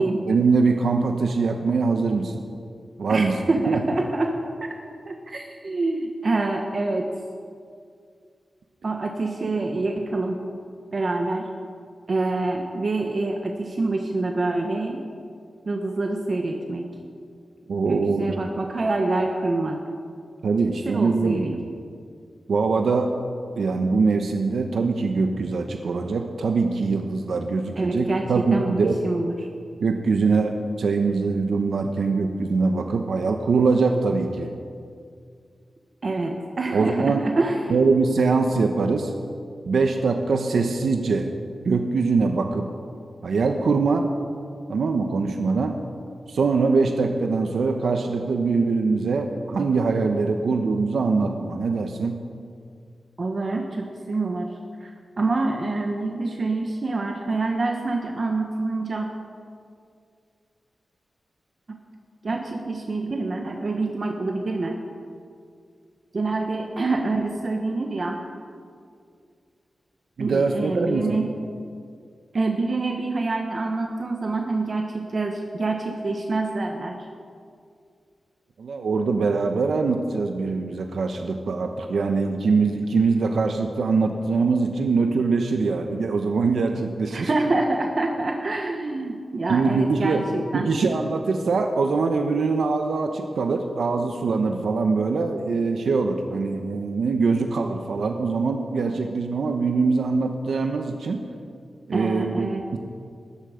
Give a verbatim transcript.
Benimle bir kamp ateşi yakmaya hazır mısın? Var mısın? Ee, evet. A- Ateşi yakalım beraber. Ee, ve e, ateşin başında böyle yıldızları seyretmek, gökyüzüne Oo, bakmak, hayaller kurmak. tabii Çok güzel şimdi olsa bu, gerek. bu havada yani bu mevsimde tabii ki gökyüzü açık olacak. Tabii ki yıldızlar Evet, gözükecek. Tabii gerçekten ki de muhteşem olur. gökyüzüne çayımızı yudumlarken gökyüzüne bakıp hayal kurulacak tabii ki. Evet. O zaman böyle bir seans yaparız. Beş dakika sessizce gökyüzüne bakıp hayal kurma, tamam mı, konuşmadan. Sonra beş dakikadan sonra karşılıklı birbirimize hangi hayalleri kurduğumuzu anlatma. Ne dersin? Olur, çok güzel olur. Ama e, bir de şöyle bir şey var. Hayaller sadece anlatılınca gerçekleşmeyebilir mi? Öyle ihtimal olabilir mi? Genelde öyle söylenir ya. Bir Hani daha e, söyler misin? birini e, birine bir hayalini anlattığın zaman hani gerçekleş, gerçekleşmez derler. Valla orada beraber anlatacağız birbirimize karşılıklı artık. Yani ikimiz ikimiz de karşılıklı anlatacağımız için nötrleşir yani. Ya, o zaman gerçekleşir. Ya Şimdi bir evet, kişi, bir gerçekten. kişi anlatırsa o zaman öbürünün ağzı açık kalır, ağzı sulanır falan böyle e, şey olur hani e, ne, gözü kalır falan o zaman gerçekleşmez ama birbirimize anlattığımız için e, E, evet.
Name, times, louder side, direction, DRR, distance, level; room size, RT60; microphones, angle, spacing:
voice 1, 0.0-2.4 3.0-3.4 3.7-3.8 17.7-18.3 20.4-21.7 22.5-23.1 23.6-29.0 29.8-34.5 36.7-37.2 37.7-39.1 39.6-41.3 41.6-42.7 43.2-44.1 44.7-45.8 46.3-52.2 70.2-71.2 78.6-87.3 89.5-90.3 90.5-101.2 101.9-102.8, right 4 dB, 90° right, 5 dB, 1.0 m, -23 dB
voice 2, 3.1-4.4 5.1-7.1 8.8-10.4 10.9-11.5 12.1-15.0 15.6-16.9 17.9-19.8 20.8-21.5 27.8-28.7 29.0-29.4 36.0-37.7 53.2-54.5 54.8-59.1 61.7-61.8 62.2-64.8 66.1-68.2 70.2-71.3 72.3-77.0 87.1-90.7 101.9-102.6, right 2 dB, 45° right, 2 dB, 1.2 m, -26 dB
19.5 x 14.0 x 5.1 m, 2.3 s
wide cardioid pair, 120°, 0 cm